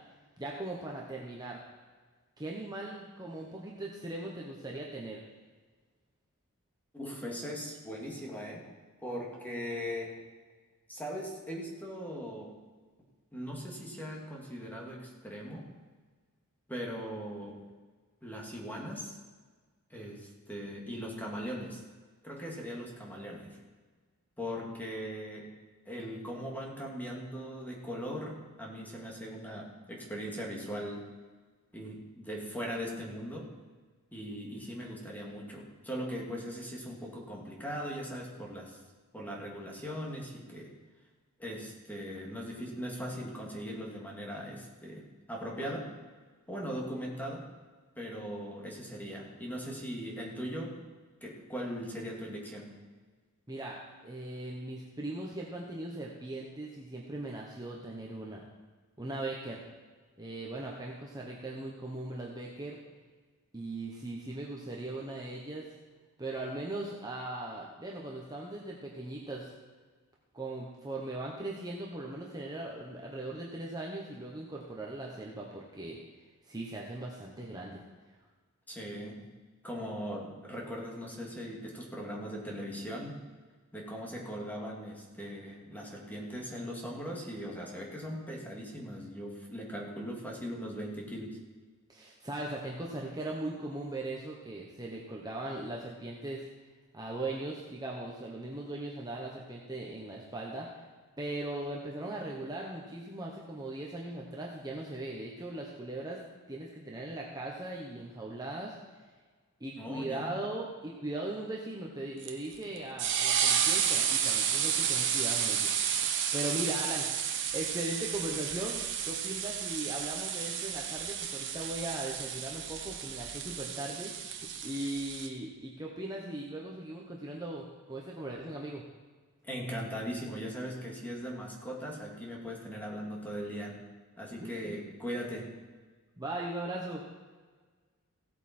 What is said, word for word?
ya como para terminar, ¿qué animal como un poquito extremo te gustaría tener? Uf, esa es buenísima, ¿eh? Porque, ¿sabes? He visto, no sé si se ha considerado extremo, pero las iguanas, este, y los camaleones. Creo que serían los camaleones. Porque el cómo van cambiando de color, a mí se me hace una experiencia visual y de fuera de este mundo. Y, y sí me gustaría mucho. Solo que pues ese sí es un poco complicado, ya sabes, por las, por las regulaciones y que este, no es difícil, no es fácil conseguirlos de manera este, apropiada, o bueno, documentada, pero ese sería. Y no sé si el tuyo, ¿qué- ¿cuál sería tu elección? Mira, eh, mis primos siempre han tenido serpientes y siempre me nació tener una, una Becker. Eh, bueno, acá en Costa Rica es muy común las Becker y sí, sí me gustaría una de ellas, pero al menos, ah, bueno, cuando estaban desde pequeñitas, conforme van creciendo, por lo menos tener a- alrededor de tres años y luego incorporar a la selva, porque sí, se hacen bastante grandes. Sí, como recuerdas, no sé si estos programas de televisión, de cómo se colgaban este, las serpientes en los hombros y, o sea, se ve que son pesadísimas. Yo f- le calculo fácil unos veinte kilos. Sabes, acá en Costa Rica era muy común ver eso, que se le colgaban las serpientes a dueños, digamos, a los mismos dueños andaban la serpiente en la espalda, pero empezaron a regular muchísimo hace como diez años atrás y ya no se ve. De hecho, las culebras tienes que tener en la casa y enjauladas y No, ya. cuidado, y cuidado de un vecino, te, le dice a, a la policía y te la pican, entonces hay que tener cuidado en ello. Pero mira, Alan, excelente conversación. ¿Qué opinas si hablamos de esto en la tarde? Pues ahorita voy a desayunar un poco, que me levanté súper tarde. Y, ¿y qué opinas si luego seguimos continuando con esta conversación, amigo? Encantadísimo. Ya sabes que si es de mascotas, aquí me puedes tener hablando todo el día. Así que cuídate. Bye, un abrazo.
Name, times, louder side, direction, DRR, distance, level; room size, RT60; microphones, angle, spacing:
voice 1, 0.4-1.6 2.4-5.2 53.5-58.4 59.0-59.6 60.2-62.8 63.5-65.6 66.2-69.5 70.3-76.0 76.5-77.8 91.9-96.5 96.9-100.7 101.2-106.2 106.5-108.8 109.6-115.7 116.3-128.8 134.4-134.7 136.2-137.0, right 1 dB, 15° right, -2 dB, 1.1 m, -39 dB
voice 2, 6.9-8.6 9.0-10.2 10.9-12.5 13.3-15.7 16.7-17.6 18.2-19.2 19.9-21.8 22.2-23.6 24.4-25.5 25.9-31.1 31.7-33.5 34.1-38.8 39.1-40.7 41.4-45.9 46.5-47.5 48.0-50.8 51.2-52.8 78.7-79.3 79.6-83.2 83.7-91.4 109.8-110.4 129.4-133.8 134.2-135.5, equal, 10° left, -2 dB, 2.1 m, -39 dB
Cold Water in a Hot Frying Pan, 112.2-125.3, right 8 dB, 55° right, 1.0 m, -31 dB
16.0 x 8.0 x 4.4 m, 1.4 s
head